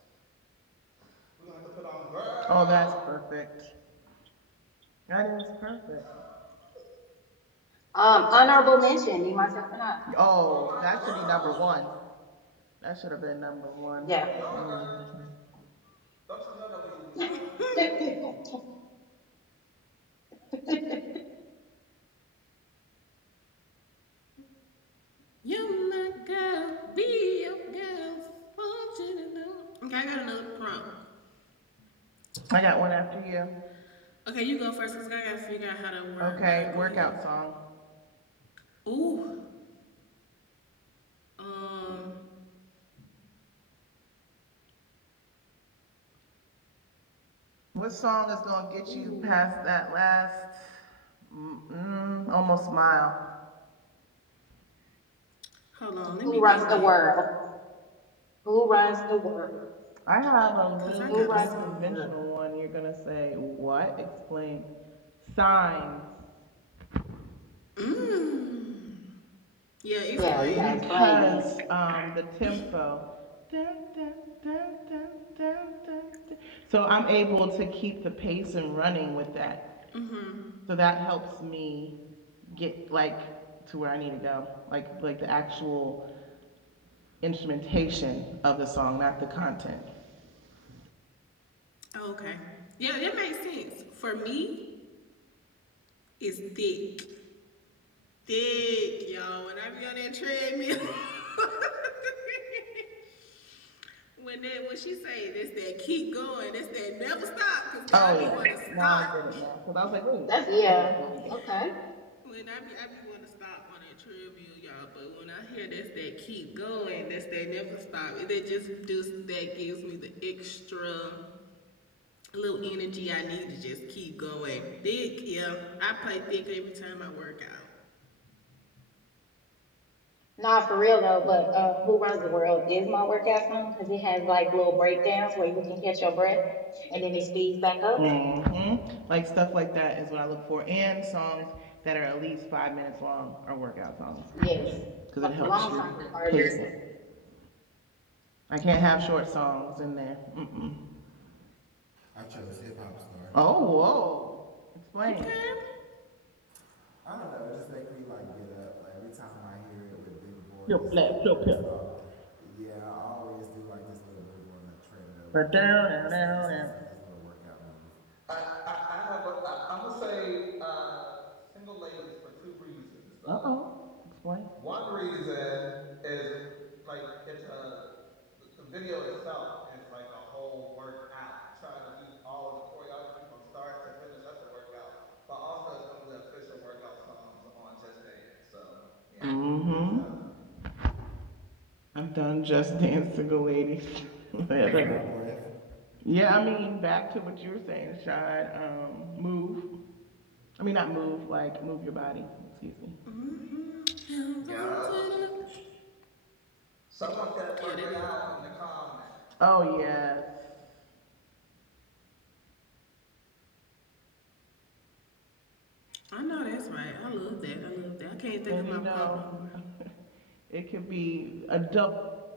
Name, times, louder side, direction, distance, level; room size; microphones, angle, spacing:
voice 1, 1.0-2.9 6.0-6.7 10.5-11.6 14.3-14.8 16.3-18.0 168.3-171.2 171.5-173.4 174.6-175.7 176.0-177.8 178.6-184.9 185.3-188.8 189.1-189.3 189.7-190.1 204.4-205.1 205.5-205.6 206.9-209.1, right 1 dB, 15° right, 6.9 m, -38 dB
voice 2, 2.5-3.5 5.1-6.0 10.1-11.9 12.8-14.1 14.5-15.3 32.4-33.5 36.2-37.6 47.7-50.8 51.3-53.2 60.1-64.6 65.4-66.0 70.5-71.4 71.7-73.0 73.5-79.6 80.7-81.9 82.5-83.3 83.7-86.0 87.2-89.9 107.9-110.3 110.7-111.4 138.0-141.5 141.9-144.5 145.2-145.9 146.2-146.7 148.5-150.8 153.3-154.4 154.9-155.3 160.7-161.6 165.3-166.7 173.3-173.7 174.2-174.5 189.2-190.1 190.6-190.9 191.9-195.0 196.1-199.6 200.6-202.3 202.6-203.0 209.4-210.3 218.5-219.2 220.5-221.9, right 3 dB, 70° right, 1.7 m, -27 dB
voice 3, 7.9-10.0 11.4-11.5 14.0-14.3 17.2-17.3 17.8-18.6 20.7-21.0 56.2-57.2 58.5-59.6 61.1-61.5 61.8-62.1 70.2-71.4 110.3-110.9 111.3-111.7 130.4-136.4 136.8-138.0 144.3-144.7 145.2-146.5, left 1 dB, 20° left, 2.5 m, -24 dB
voice 4, 17.3-17.8 25.4-28.2 28.6-30.8 31.8-31.9 33.9-34.0 34.3-37.1 38.9-39.4 41.4-42.1 48.9-49.5 55.7-56.9 60.9-61.9 67.8-69.0 69.8-70.7 72.4-72.6 79.9-80.4 91.9-92.5 92.8-94.5 96.2-96.8 98.3-109.4 111.3-111.6 112.2-121.2 122.3-127.7 128.5-128.6 155.0-155.6 203.1-205.3 207.6-208.1 215.9-219.5, left 2 dB, 70° left, 2.6 m, -34 dB
voice 5, 152.0-153.4 156.5-165.5 166.2-168.0 194.3-195.6, equal, 35° right, 6.3 m, -44 dB
26.0 x 24.5 x 7.7 m
head